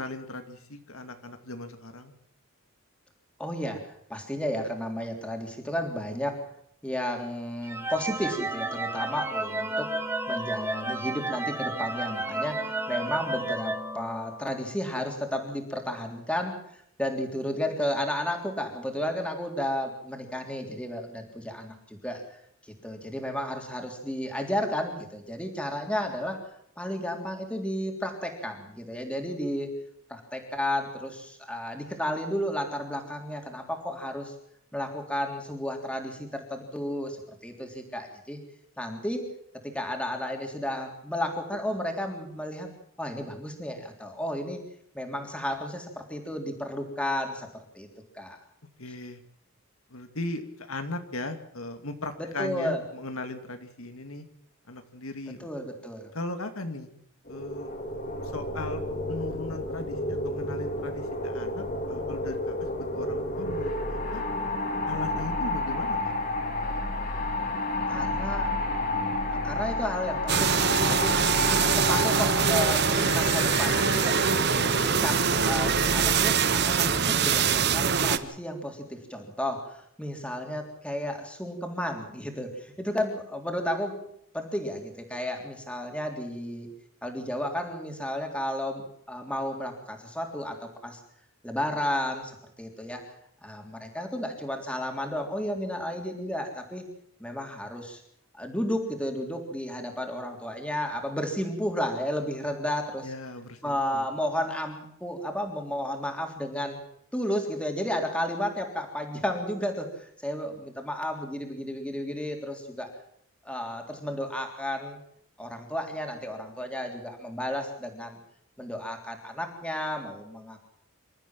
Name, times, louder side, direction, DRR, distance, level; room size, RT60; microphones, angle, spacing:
voice 1, 0.0-2.1 48.8-49.2 49.9-54.3 54.7-55.5 56.1-56.9 57.3-57.7 58.3-58.8 59.1-62.4 62.7-64.2 64.9-66.0 103.0-104.1, left 2 dB, 85° left, 7 dB, 2.5 m, -38 dB
voice 2, 3.4-6.4 6.8-9.9 10.3-16.6 17.0-22.2 22.6-26.4 26.8-29.8 30.1-34.3 34.7-38.4 38.8-39.3 39.6-42.7 43.0-44.6 44.9-47.9 48.1-48.4 52.2-52.8 55.4-56.1 67.9-68.6 69.3-71.2 71.5-74.2 74.5-84.0 84.3-86.7 87.0-91.0 91.4-93.1 93.4-96.9 97.2-98.0 98.4-103.1 103.6-106.8 107.1-112.9 113.4-115.0 115.4-118.2 118.6-120.6, left 1 dB, 5° left, 3 dB, 3.5 m, -32 dB
sound 1, 7.6-14.6, right 2 dB, 10° right, 1.2 m, -32 dB
sound 2, 57.3-76.1, left 2 dB, 40° left, 3.3 m, -31 dB
sound 3, 70.3-78.2, right 6 dB, 50° right, 1.0 m, -24 dB
27.0 x 13.5 x 7.6 m, 0.71 s
head